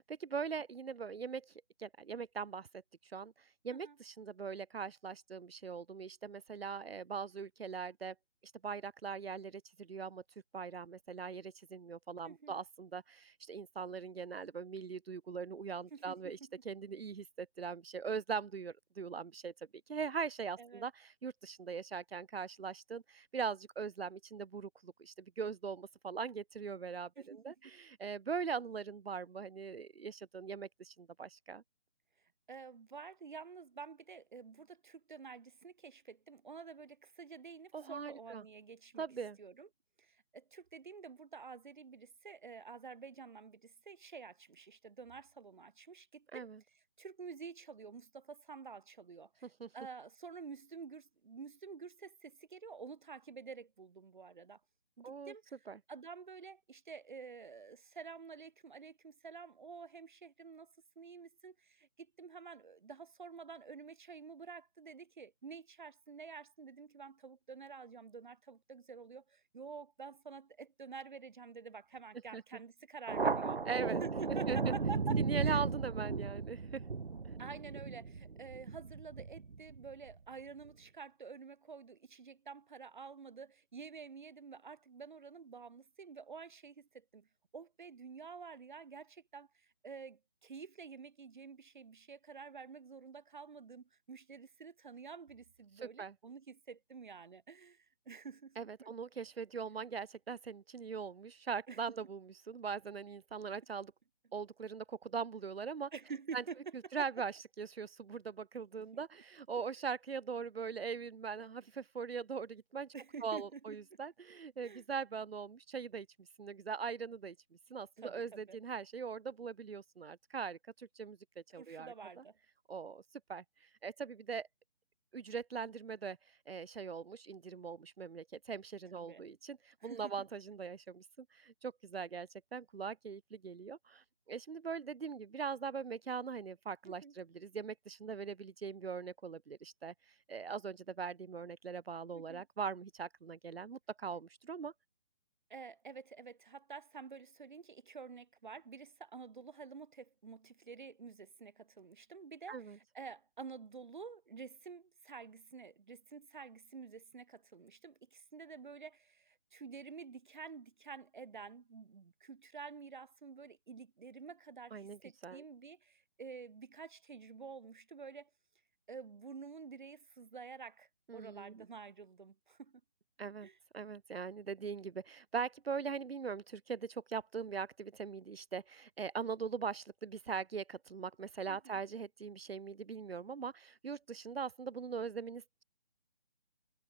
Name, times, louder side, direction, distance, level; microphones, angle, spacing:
voice 1, 0.0-8.1 8.4-10.2 10.5-27.1 27.4-31.6 37.7-38.4 39.0-39.4 46.3-46.6 49.6-49.7 55.0-55.3 55.7-55.8 72.3-72.4 73.7-74.0 74.5-74.7 75.2-76.8 96.0-96.1 98.6-103.9 104.3-105.9 106.3-106.4 106.9-112.9 113.2-117.3 117.7-121.2 121.5-121.9 122.7-123.0 123.3-124.5 125.1-131.1 131.3-144.7 152.5-152.8 164.7-165.0 165.2-165.4 171.1-171.6 173.2-173.5 173.7-185.6, right 6 dB, 90° right, 0.6 m, -41 dB
voice 2, 12.2-12.6 15.9-16.5 20.6-20.8 27.2-27.5 32.5-39.0 39.4-39.7 40.0-54.6 55.0-73.6 74.0-75.6 77.4-87.3 87.5-98.9 101.7-101.8 105.9-106.6 108.9-109.0 112.9-114.0 114.6-114.8 118.0-118.6 121.5-122.4 128.9-129.2 129.8-130.1 136.8-137.1 142.1-142.5 145.5-168.3 168.9-172.8 173.4-173.6 181.5-181.8, right 5 dB, 55° right, 2.5 m, -50 dB
Thunder, 73.1-80.1, right 4 dB, 70° right, 1.8 m, -35 dB
figure-of-eight pair, 155°, 29 cm